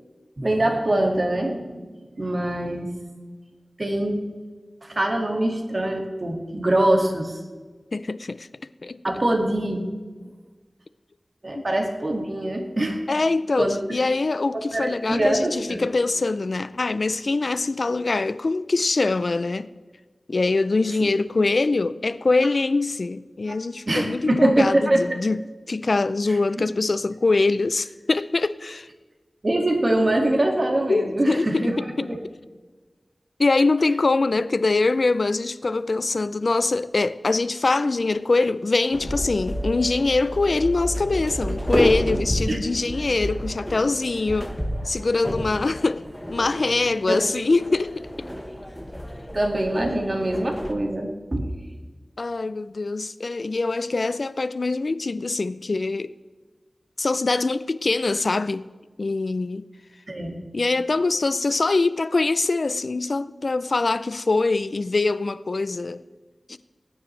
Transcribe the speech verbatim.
Vem da planta, né? Mas tem cada nome estranho, tipo, grossos. Apodi. É, parece pudim, né? É, então, Quando e aí o que foi legal é que a gente criança. fica pensando, né? Ai, mas quem nasce em tal lugar, como que chama, né? E aí o do engenheiro coelho é coelhense. E a gente ficou muito empolgado de, de ficar zoando que as pessoas são coelhos. Esse foi o mais engraçado mesmo. E aí não tem como, né? Porque daí eu e minha irmã, a gente ficava pensando, nossa, é, a gente fala engenheiro coelho, vem, tipo assim, um engenheiro coelho na nossa cabeça. Um coelho vestido de engenheiro, com chapéuzinho, segurando uma, uma régua, assim. Também imagino a mesma coisa. Ai, meu Deus. É, e eu acho que essa é a parte mais divertida, assim, que são cidades muito pequenas, sabe? E, e aí é tão gostoso você só ir pra conhecer, assim, só pra falar que foi e ver alguma coisa.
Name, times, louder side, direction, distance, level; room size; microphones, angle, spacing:
voice 1, 0.4-1.9 2.2-3.0 3.8-4.3 4.8-7.4 9.0-9.9 11.4-13.0 13.6-14.0 14.7-15.8 21.0-21.1 23.9-25.2 26.3-26.7 29.4-31.7 42.5-42.6 47.1-47.4 49.3-51.5 60.1-60.5, right 1 dB, 50° right, 2.1 m, -23 dB
voice 2, 7.9-8.5 8.8-9.0 11.5-11.6 13.1-19.7 20.3-25.4 25.7-28.9 30.9-32.1 33.4-44.5 44.9-46.0 46.3-48.3 52.2-56.1 57.0-58.7 59.0-59.6 60.5-66.0, left 3 dB, 70° left, 0.4 m, -23 dB
sound 1, 38.9-50.7, equal, 5° left, 1.2 m, -30 dB
18.5 x 9.7 x 3.3 m
wide cardioid pair, 55°, 0 cm